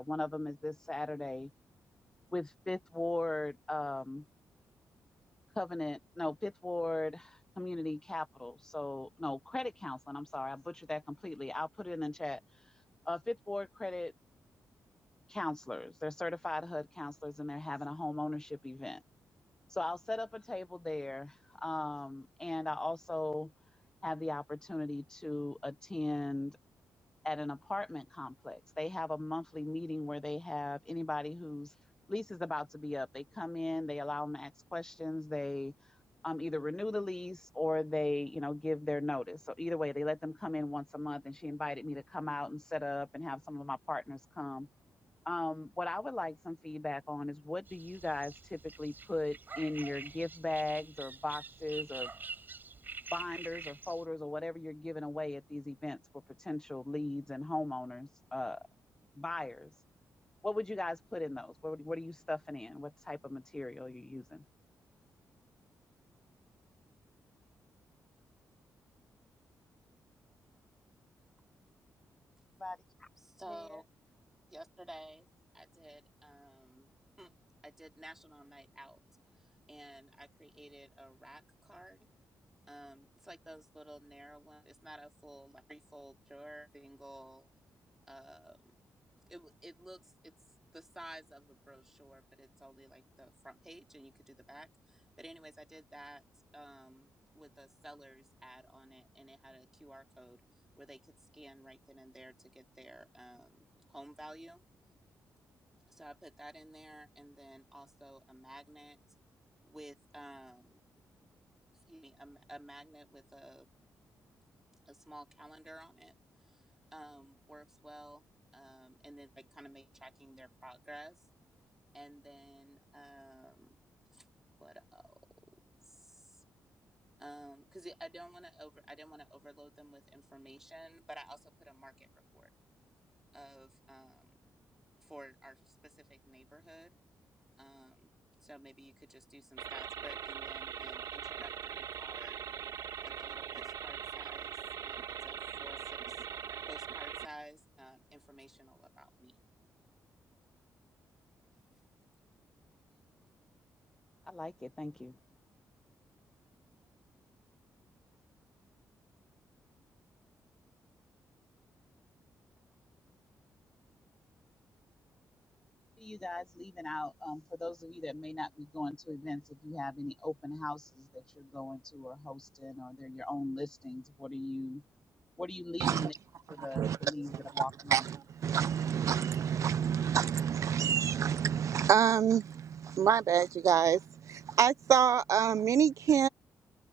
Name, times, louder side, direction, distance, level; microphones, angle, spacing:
voice 1, 0.0-1.5 2.3-4.2 5.5-14.1 15.3-19.0 19.7-23.5 24.0-26.6 27.2-31.8 32.1-36.0 36.2-44.7 45.3-52.1 53.1-56.0 56.4-58.7 59.2-59.7 60.4-64.4 72.6-73.1 73.7-73.8 154.3-155.1 166.0-174.8 175.4-176.1 176.5-178.0, left 2 dB, 10° left, 0.7 m, -38 dB
dog frog, 47.7-54.0, right 4 dB, 30° right, 7.8 m, -46 dB
voice 2, 73.2-73.8 74.5-75.3 75.5-76.9 77.2-77.3 77.6-79.0 79.4-82.1 82.7-87.5 88.1-88.8 89.3-90.3 90.7-96.2 96.5-97.1 97.3-100.4 100.8-104.6 105.9-109.0 109.6-110.8 111.9-113.7 114.9-116.1 116.4-121.2 121.9-123.8 124.1-124.3 124.6-125.5 125.8-126.4 127.2-132.5 133.3-134.3 135.0-136.9 137.6-138.1 138.4-142.4 143.0-144.6 144.8-146.2 146.7-149.4, right 1 dB, 5° right, 4.0 m, -53 dB
sound 1, 139.6-147.3, right 9 dB, 70° right, 1.8 m, -41 dB
voice 3, 178.4-184.0 184.3-186.3, right 8 dB, 55° right, 0.5 m, -27 dB
wide cardioid pair, 140°, 6 cm